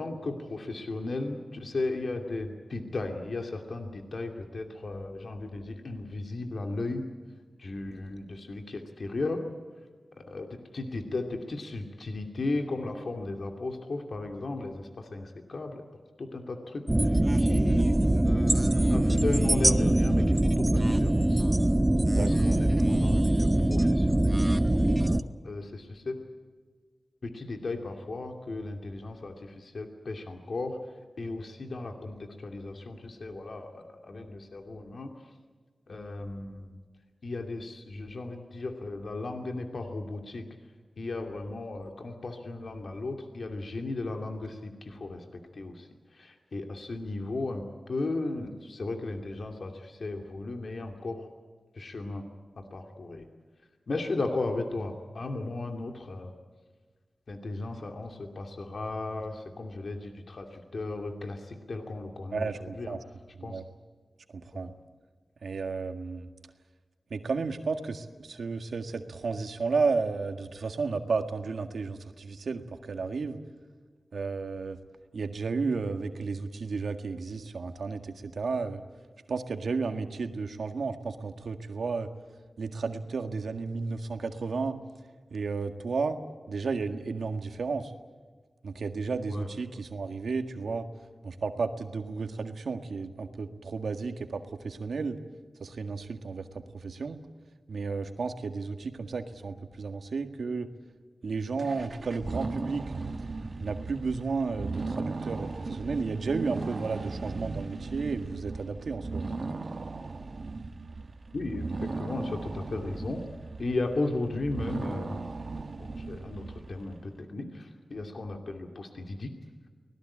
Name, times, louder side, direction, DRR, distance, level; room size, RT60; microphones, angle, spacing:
voice 1, 0.0-7.0 7.6-9.4 10.2-21.5 22.1-24.4 25.1-26.2 27.2-30.8 31.2-35.3 35.9-36.8 37.2-40.5 41.0-51.3 51.7-52.2 52.6-53.3 53.9-56.3 57.3-63.0 63.4-63.6 64.5-64.7 89.3-89.5 89.7-89.8 111.3-113.2 113.6-115.3 115.8-119.3, left 2 dB, 70° left, 4 dB, 2.6 m, -36 dB
sound 1, 16.9-25.2, right 1 dB, 20° right, 1.0 m, -23 dB
voice 2, 22.0-22.6 24.9-25.0 62.3-63.0 63.4-63.6 64.3-64.7 65.4-66.3 67.1-73.4 74.1-74.8 75.1-78.8 79.3-82.1 82.6-84.8 85.3-86.2 86.5-87.9 88.6-90.9 91.2-95.2 95.6-97.2 97.7-100.7 101.2-102.9 103.6-109.3, right 4 dB, 85° right, 7 dB, 1.8 m, -33 dB
sound 2, 101.6-117.0, right 3 dB, 60° right, 1.3 m, -37 dB
24.5 x 19.0 x 8.6 m, 1.5 s
cardioid pair, 45°, 0 cm